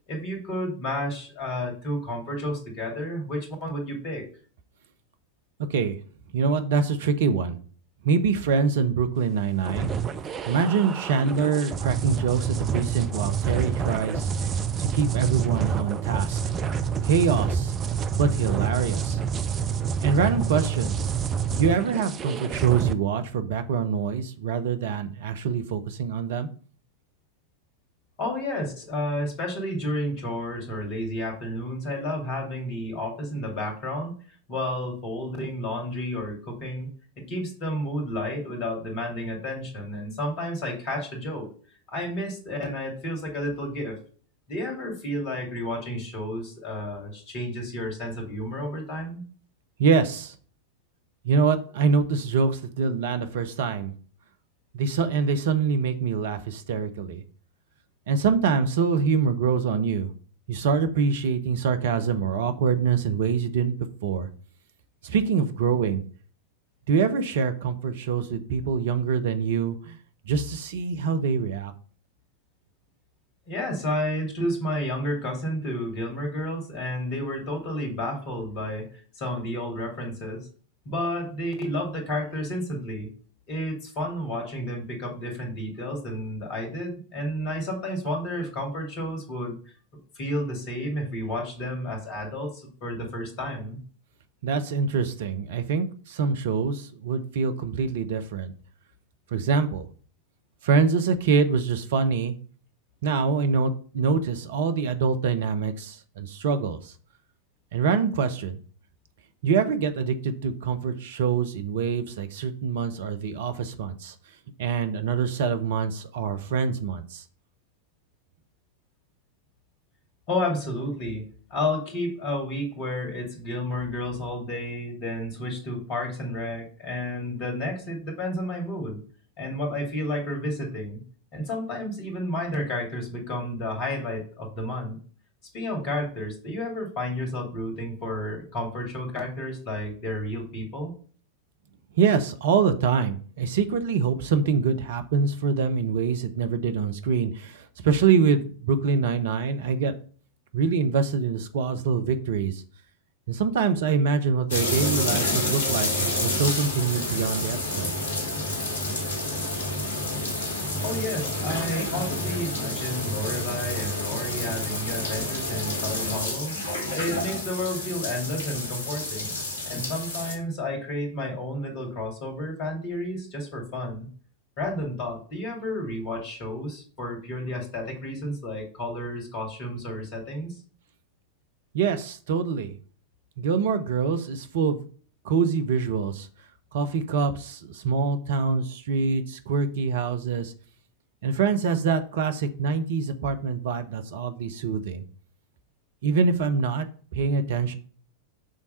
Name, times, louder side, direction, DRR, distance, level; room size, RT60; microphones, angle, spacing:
voice 1, 0.0-4.3 28.2-34.1 34.5-36.9 37.2-41.5 41.9-44.0 44.5-49.2 73.5-78.9 79.2-80.5 80.8-83.1 83.5-89.7 90.1-93.8 120.3-121.3 121.5-129.0 129.4-131.0 131.3-135.0 135.5-140.9 160.8-169.3 169.7-174.1 174.6-180.6, left 1 dB, 40° left, 2 dB, 2.4 m, -31 dB
voice 2, 6.3-7.6 8.0-9.9 10.5-14.5 14.8-16.4 17.0-17.7 18.1-19.2 20.0-21.0 21.5-26.5 49.8-50.3 51.2-53.9 54.7-57.2 58.1-60.1 60.5-63.7 64.0-64.3 65.0-66.0 66.9-70.0 70.3-71.7 94.4-98.5 99.3-99.9 100.6-102.3 103.0-106.9 107.7-108.6 109.4-114.1 114.6-117.2 141.9-149.9 150.5-152.6 153.3-157.9 181.7-182.7 183.4-184.9 185.2-186.3 186.7-190.5 191.2-195.0 196.0-196.9 197.1-197.8, right 5 dB, 55° right, 9 dB, 0.8 m, -25 dB
sound 1, 9.6-22.9, right 7 dB, 25° right, 0.5 m, -28 dB
showering shower different intensities water bathroom WC, 154.5-170.3, left 1 dB, 65° left, 1.4 m, -29 dB
6.5 x 3.6 x 5.4 m, 0.42 s
figure-of-eight pair, 90°, 0 cm